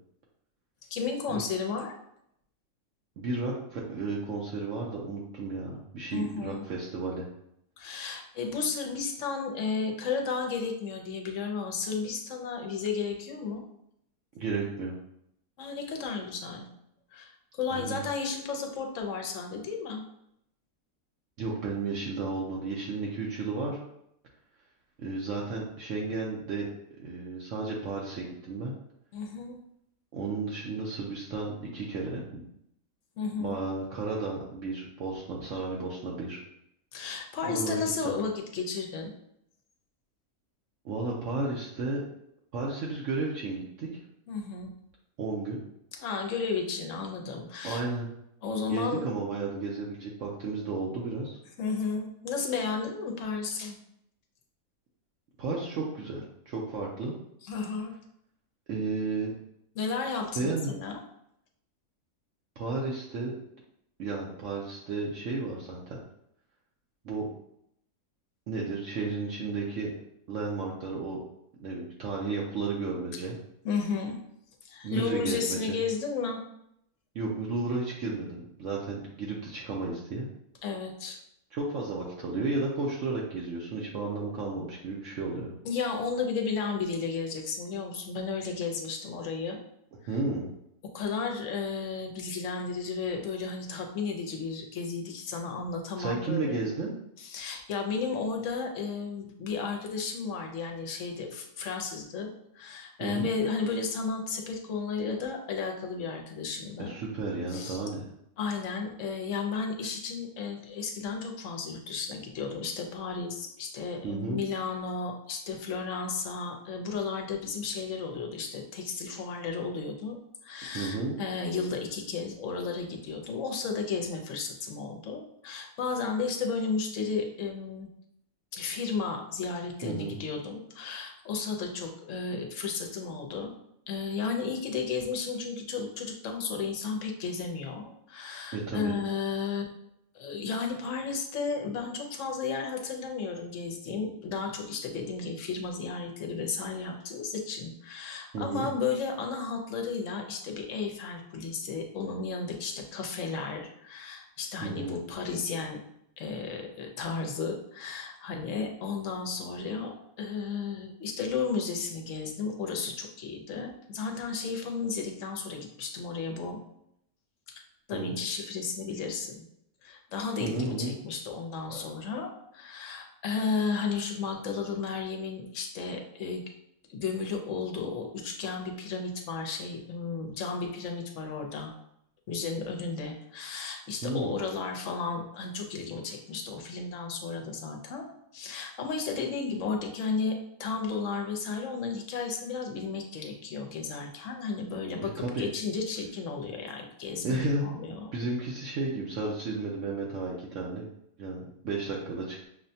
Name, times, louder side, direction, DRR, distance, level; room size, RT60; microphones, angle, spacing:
voice 1, 0.9-1.9 6.1-6.7 7.8-13.7 15.6-16.7 17.1-20.0 29.1-29.6 33.2-33.6 36.9-39.1 44.3-44.7 46.0-47.8 48.4-49.0 51.6-53.8 57.4-57.9 59.7-61.0 73.1-73.3 73.6-74.2 74.6-76.4 80.6-81.2 85.6-89.6 90.9-96.6 97.2-107.0 107.5-107.8 108.4-120.2 120.4-127.9 128.5-133.5 133.9-139.7 140.1-155.8 156.2-166.6 167.5-167.6 167.9-169.4 169.8-176.4 176.9-181.7 182.3-188.0 188.3-198.1, left 5 dB, 65° left, 2 dB, 1.0 m, -33 dB
voice 2, 3.2-7.3 14.3-14.9 17.7-18.0 21.4-23.8 25.0-26.7 27.0-28.7 30.1-32.4 33.4-36.4 37.4-38.1 40.8-42.0 42.5-44.0 45.2-45.6 47.6-48.1 48.7-51.4 55.4-57.1 58.7-59.3 60.3-60.7 62.6-63.3 64.0-66.0 67.0-67.3 68.5-69.9 70.3-71.2 71.6-73.4 74.8-75.8 77.1-80.3 81.5-85.5 90.1-90.5 96.0-96.9 103.0-103.3 106.8-108.0 114.0-114.4 120.7-121.2 129.8-130.1 138.5-138.9 148.3-148.7 154.6-155.0 167.9-168.1 170.4-170.9 184.0-184.3 195.2-195.5 197.2-197.7 198.1-200.8 201.2-202.4, right 3 dB, 65° right, -3 dB, 0.9 m, -33 dB
6.3 x 2.2 x 2.7 m, 0.76 s
omnidirectional pair, 1.5 m